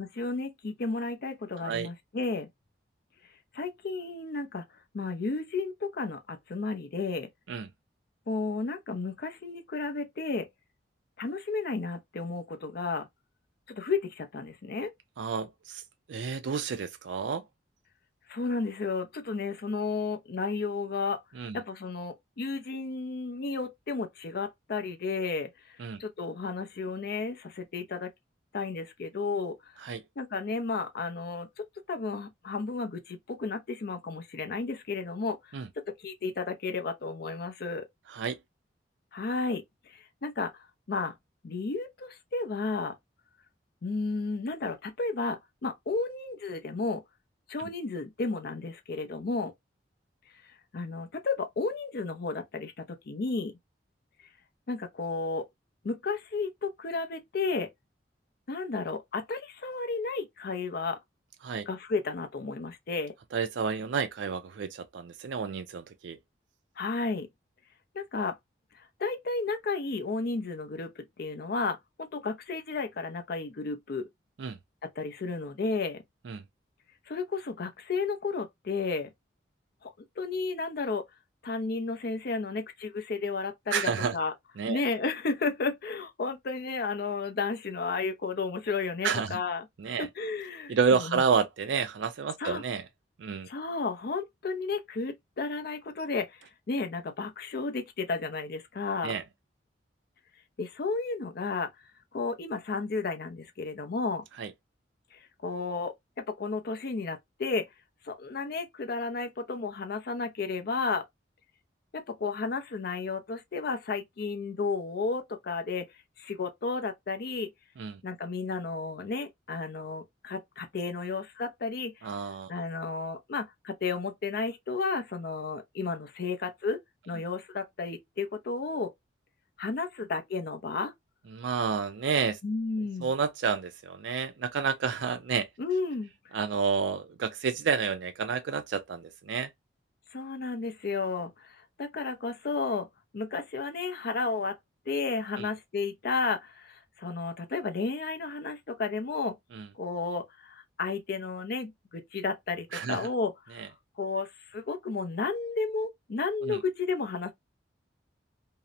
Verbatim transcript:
私をね、聞いてもらいたいことがあはい。りまして、最近なんか、まあ、友人とかの集まりで、うん。こう、なんか昔に比べて楽しめないなって思うことが、ちょっと増えてきちゃったんですね。あすええ、どうしてですか？そうなんですよ。ちょっとね、その内容が、うん、やっぱその、友人によっても違ったりで、うん。ちょっとお話をね、させていただきたいんですけど、はい。なんかね、まあ、あの、ちょっと多分半分は愚痴っぽくなってしまうかもしれないんですけれども、うん。ちょっと聞いていただければと思います。はい。はい。なんか、まあ、理由としては、うーん、なんだろう、例えば、まあ、大人数でも少うん。人数でもなんですけれども、あの、例えば大人数の方だったりしたときに、なんかこう、昔と比べて、なんだろう、当たり障りない会話はい。が増えたなと思いまして、当たり障りのない会話が増えちゃったんですね、大人数の時。はい。なんか、大体仲いい大人数のグループっていうのは、本当学生時代から仲いいグループうん、だったりするので、うん。それこそ学生の頃って、本当になんだろう、担任の先生のね、口癖で笑ったりだとか、ね。ね、本当にね、あの、男子のああいう行動面白いよねとか、ね。いろいろそう、なん腹割ってね、話せますそう、よね。うん。そう、本当にね、くだらないことで、ね、なんか爆笑できてたじゃないですか。ね。で、そういうのが、こう、今さんじゅう代なんですけれども、はい。こう、やっぱこの年になって、そんなね、くだらないことも話さなければ、やっぱこう話す内容としては、最近どうとかで、仕事だったり、うん。なんかみんなのね、あの、か家庭の様子だったり、ああ、あの、まあ、家庭を持ってない人は、その、今の生活の様子だったりっていうことを話すだけの場。まあね、うそうん。なっちゃうんですよね。なかなかね、うん。あの、学生時代のようにはいかなくなっちゃったんですね。そうなんですよ。だからこそ、昔はね、腹を割ってうん、話していた、その、例えば恋愛の話とかでも、うん。こう、相手のね、愚痴だったりとかを、ね。こう、すごくもう何でも、何うん。の愚痴でも話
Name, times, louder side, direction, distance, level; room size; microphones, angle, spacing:
voice 1, 0.0-2.5 3.5-4.6 4.9-7.3 8.3-10.5 11.2-13.1 13.7-14.9 18.3-21.2 21.5-28.1 28.5-29.6 30.2-35.4 35.8-37.9 39.1-41.2 41.4-43.0 43.8-47.0 47.5-49.5 50.7-53.5 54.7-55.5 55.8-57.7 58.5-61.0 61.7-63.1 66.8-67.3 67.9-68.4 68.7-70.9 71.2-74.1 74.8-76.0 77.1-79.1 79.8-81.0 81.4-84.3 84.7-89.6 90.0-91.2 92.4-92.6 93.5-96.4 96.7-99.2 100.6-101.7 102.1-104.2 105.1-105.9 106.3-107.7 108.0-111.0 111.9-115.9 116.2-117.5 118.0-122.1 122.5-126.8 127.1-128.9 129.6-130.9 132.4-133.1 135.6-136.1 140.1-142.9 143.1-144.6 144.9-149.3 149.7-157.3, left 4 dB, 60° left, 0.5 m, -33 dB
voice 2, 1.6-1.9 7.5-7.7 15.2-15.8 16.1-17.4 21.4-21.6 25.8-26.0 29.8-30.0 35.5-35.7 38.1-38.4 61.4-61.6 63.3-66.2 74.4-74.6 76.2-76.4 83.7-84.2 84.6-84.8 89.0-89.4 89.8-90.1 90.7-92.8 93.2-93.5 99.0-99.2 104.4-104.5 117.8-118.0 122.0-122.5 131.3-132.4 133.0-135.5 136.3-139.5 145.4-145.5 149.5-149.7 152.7-153.1 153.6-153.7 156.4-156.6, right 6 dB, 85° right, 0.4 m, -30 dB
2.7 x 2.0 x 2.3 m
head